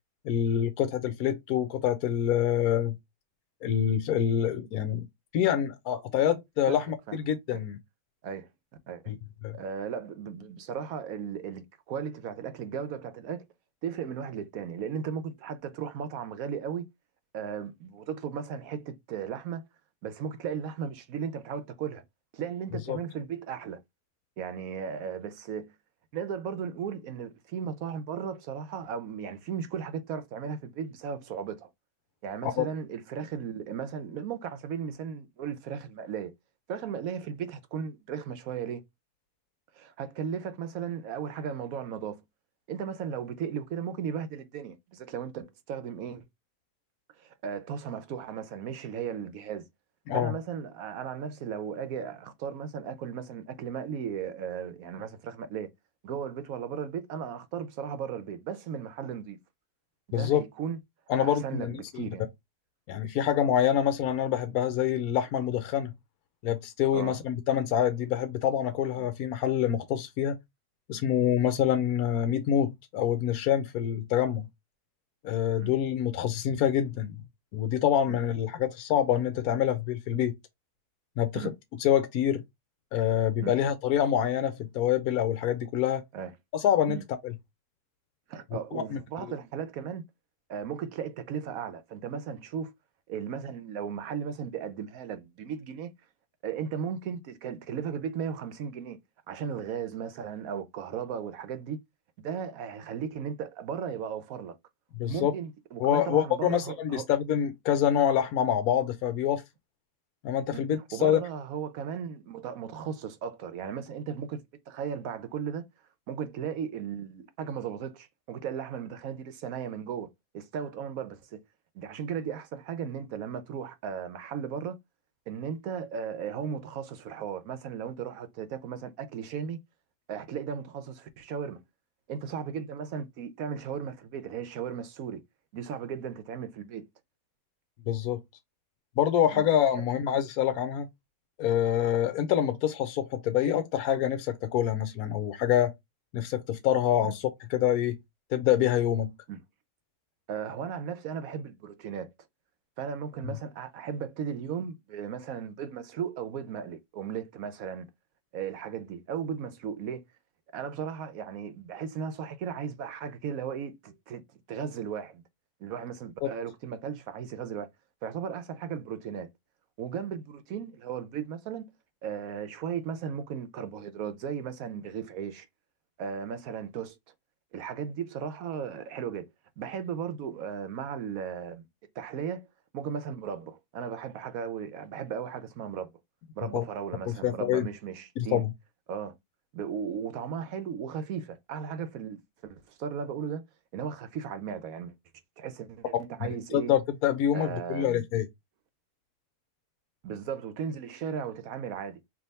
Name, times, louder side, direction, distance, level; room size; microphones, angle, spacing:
voice 1, 0.2-3.0 3.6-5.0 5.3-7.8 9.1-9.2 9.4-9.6 22.9-23.0 32.4-32.7 50.1-50.3 60.1-60.4 61.1-62.0 62.9-65.9 66.4-70.4 70.9-74.5 75.2-77.2 77.5-80.3 81.2-81.5 81.8-82.4 82.9-86.0 86.5-87.0 87.2-87.3 88.9-89.0 105.0-105.3 105.8-109.4 110.2-111.2 137.9-138.2 139.0-140.9 141.4-145.7 146.1-147.2 147.5-148.0 148.3-149.1 153.2-153.3 166.2-166.3 186.5-186.6 187.1-187.7 188.2-188.5 196.5-198.3, left 10 dB, 75° left, 1.1 m, -26 dB
voice 2, 9.5-13.4 13.8-16.9 17.3-19.6 20.0-22.0 22.3-23.8 24.4-25.7 26.1-31.7 32.2-36.3 36.7-38.8 39.8-42.2 42.7-46.2 47.2-49.7 50.1-55.7 56.0-59.4 60.1-60.8 61.2-62.3 66.9-67.2 69.0-69.1 75.6-75.7 78.1-78.2 81.3-81.5 83.4-83.6 86.1-86.3 86.9-87.0 88.3-90.0 90.5-92.7 93.1-95.9 96.4-99.0 99.3-101.8 102.2-104.5 105.0-107.0 110.5-114.4 114.7-115.6 116.1-121.4 121.7-124.8 125.3-129.6 130.1-131.6 132.1-135.2 135.5-136.9 139.3-139.5 139.7-139.8 147.0-147.1 149.3-149.4 150.3-152.1 152.8-157.9 158.3-160.0 160.5-164.2 164.5-165.2 165.6-167.7 168.0-169.3 169.8-171.8 172.0-175.5 176.0-177.0 177.5-179.3 179.6-181.6 182.0-182.5 182.7-185.9 186.4-188.4 188.9-189.2 189.5-193.4 193.7-194.9 195.4-196.8 197.3-198.0 200.0-202.0, right 7 dB, 70° right, 1.1 m, -36 dB
3.5 x 2.7 x 4.0 m
omnidirectional pair, 1.7 m